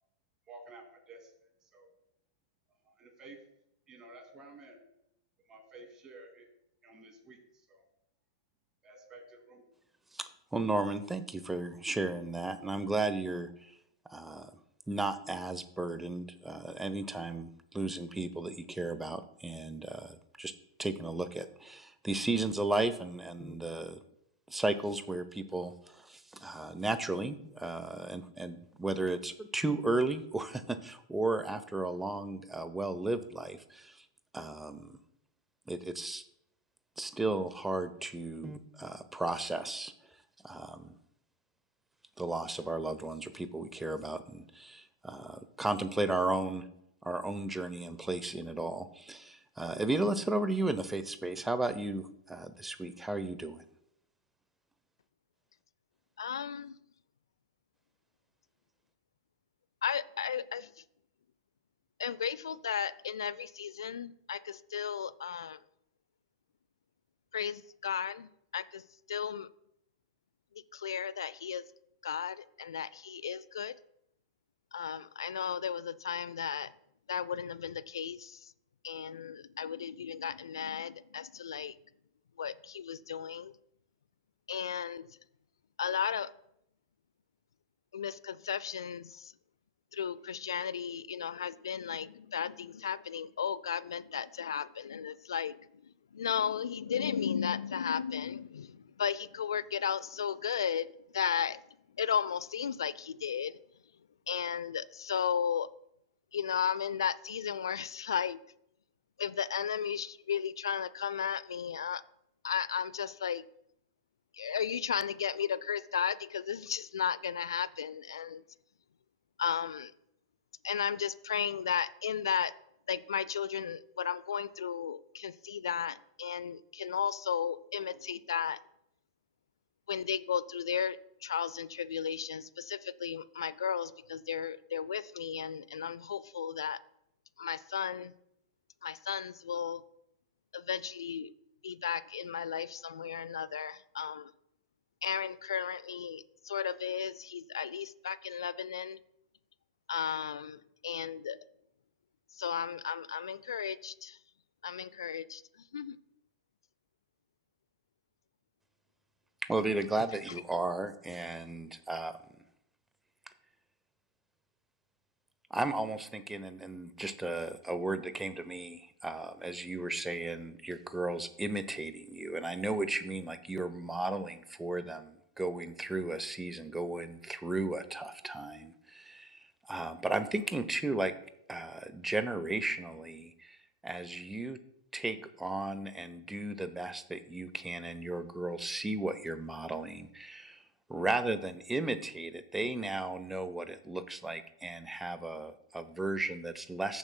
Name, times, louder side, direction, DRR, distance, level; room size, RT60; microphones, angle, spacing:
voice 1, 0.5-1.3 1.6-1.9 2.8-3.4 3.9-4.8 5.5-6.5 6.8-7.4 7.7-7.8 8.8-9.6, right 2 dB, 25° right, 4 dB, 2.3 m, -52 dB
voice 2, 10.1-13.7 14.1-14.5 14.9-20.5 20.8-24.0 24.5-34.0 34.3-34.9 35.7-36.2 37.0-39.9 40.4-40.9 42.2-46.7 47.0-53.6 159.4-162.2 165.5-179.4 179.7-181.1 181.5-183.6 183.8-184.6 184.9-190.6 190.9-197.0, right 2 dB, 5° right, 11 dB, 0.7 m, -35 dB
voice 3, 56.2-56.8 59.8-60.7 62.0-65.6 67.3-68.8 69.1-69.5 70.7-71.6 72.0-73.8 74.7-76.7 77.1-78.5 78.8-81.8 82.4-83.5 84.5-85.2 85.8-86.3 87.9-89.3 89.9-95.6 96.1-101.6 102.0-103.6 104.3-105.7 106.3-108.4 109.2-112.0 112.4-113.4 114.4-118.4 119.4-119.9 120.6-122.5 122.9-128.6 129.9-136.8 137.4-138.1 138.8-139.8 140.5-141.3 141.6-144.3 145.0-149.0 149.9-151.4 152.3-154.2 154.6-155.4 155.7-156.0, left 8 dB, 75° left, 18 dB, 0.3 m, -34 dB
14.5 x 7.1 x 2.2 m, 0.76 s
figure-of-eight pair, 100°, 2 cm